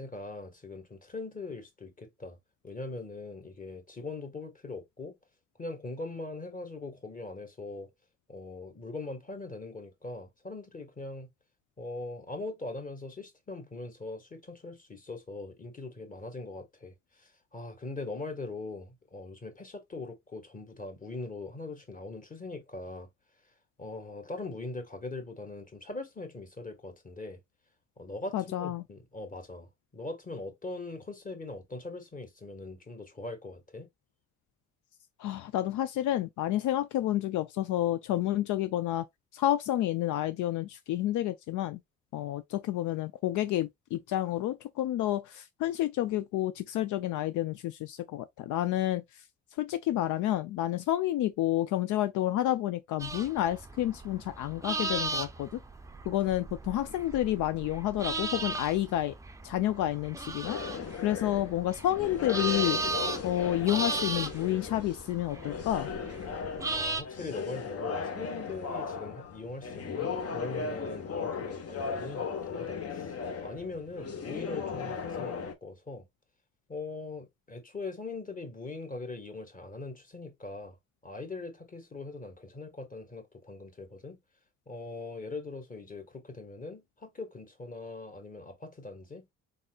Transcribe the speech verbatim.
가 지금 좀 트렌드일 수도 있겠다. 왜냐면은 이게 직원도 뽑을 필요 없고 그냥 공간만 해가지고 거기 안에서 어, 물건만 팔면 되는 거니까 사람들이 그냥 어, 아무것도 안 하면서 씨씨티비만 보면서 수익 창출할 수 있어서 인기도 되게 많아진 것 같아. 아, 근데 너 말대로 어, 요즘에 펫샵도 그렇고 전부 다 무인으로 하나둘씩 나오는 추세니까 어, 다른 무인들 가게들보다는 좀 차별성이 좀 있어야 될 것 같은데 어, 너 같으면 맞아. 음, 어, 맞아. 너 같으면 어떤 컨셉이나 어떤 차별성이 있으면은 좀 더 좋아할 것 같아? 아, 나도 사실은 많이 생각해 본 적이 없어서 전문적이거나 사업성이 있는 아이디어는 주기 힘들겠지만, 어, 어떻게 보면은 고객의 입장으로 조금 더 현실적이고 직설적인 아이디어는 줄 수 있을 것 같아. 나는 솔직히 말하면 나는 성인이고 경제활동을 하다 보니까 무인 아이스크림집은 잘 안 가게 되는 것 같거든? 그거는 보통 학생들이 많이 이용하더라고. 혹은 아이가, 자녀가 있는 집이나. 그래서 뭔가 성인들이 어, 이용할 수 있는 무인 샵이 있으면 어떨까? 아, 확실히 너 말대로 성인들이 지금 이용할 수 있는 그러면은 너가 그냥 가기가 하는 것 같긴 하다. 아니면은 무인을 좀 발상을 바꿔서 어, 애초에 성인들이 무인 가게를 이용을 잘 안 하는 추세니까 아이들 타깃으로 해도 난 괜찮을 것 같다는 생각도 방금 들거든. 어, 예를 들어서 이제 그렇게 되면은 학교 근처나 아니면 아파트 단지?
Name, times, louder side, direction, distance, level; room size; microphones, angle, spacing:
voice 1, 0.0-2.4 2.6-5.1 5.6-7.9 8.3-11.3 11.8-23.1 23.8-27.4 28.0-33.9 66.7-73.2 73.4-76.1 76.7-80.8 81.0-84.2 84.7-89.3, left 3 dB, 25° left, 1.4 m, -41 dB
voice 2, 28.3-28.8 35.2-39.1 39.3-41.8 42.1-49.0 49.6-55.6 56.1-59.1 59.4-60.6 61.0-62.8 63.2-65.9, left 13 dB, 75° left, 0.5 m, -30 dB
sound 1, 53.0-67.0, right 3 dB, 10° right, 0.5 m, -37 dB
sound 2, 60.4-75.5, left 6 dB, 55° left, 1.0 m, -37 dB
4.1 x 3.8 x 2.2 m
cardioid pair, 90°, 30 cm